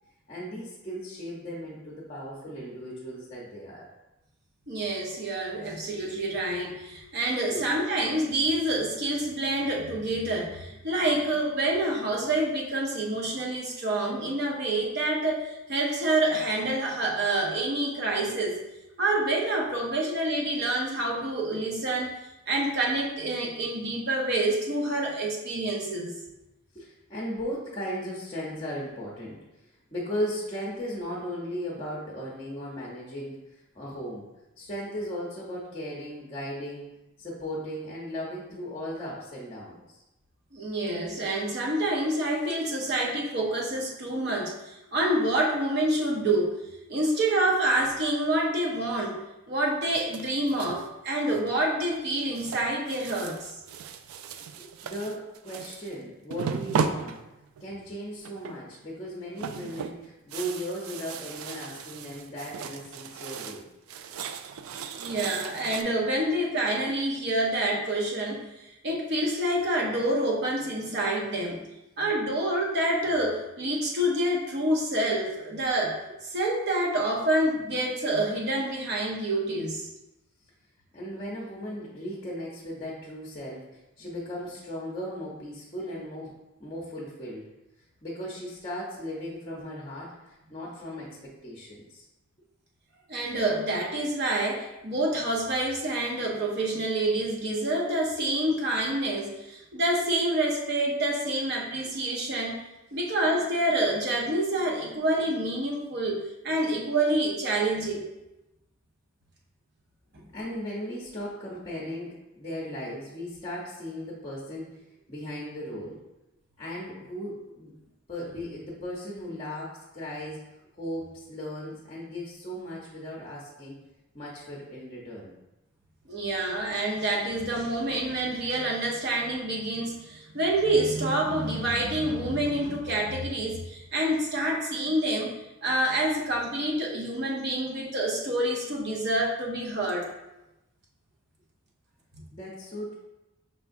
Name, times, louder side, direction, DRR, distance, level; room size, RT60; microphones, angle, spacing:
voice 1, 0.3-3.9 7.5-7.6 26.7-34.3 34.6-36.9 37.2-40.0 54.6-57.2 57.6-63.7 80.9-86.3 86.6-87.5 88.0-92.0 110.3-116.0 116.6-117.7 118.1-123.8 124.1-125.3 142.3-142.9, equal, 25° left, -4 dB, 0.7 m, -37 dB
voice 2, 4.7-18.6 19.0-22.1 22.5-26.2 40.5-46.6 46.9-49.2 49.5-53.5 65.0-71.6 72.0-79.9 93.1-102.6 102.9-108.1 110.1-110.2 126.1-135.3 135.6-140.1, right 1 dB, 50° right, -2 dB, 0.7 m, -27 dB
sound 1, 49.9-50.9 51.3-51.7 52.3-56.0 56.3-57.7 58.2-58.8 59.1-63.6 63.9-65.8, right 6 dB, 85° right, 0.3 m, -36 dB
5.6 x 3.4 x 2.6 m, 0.97 s
head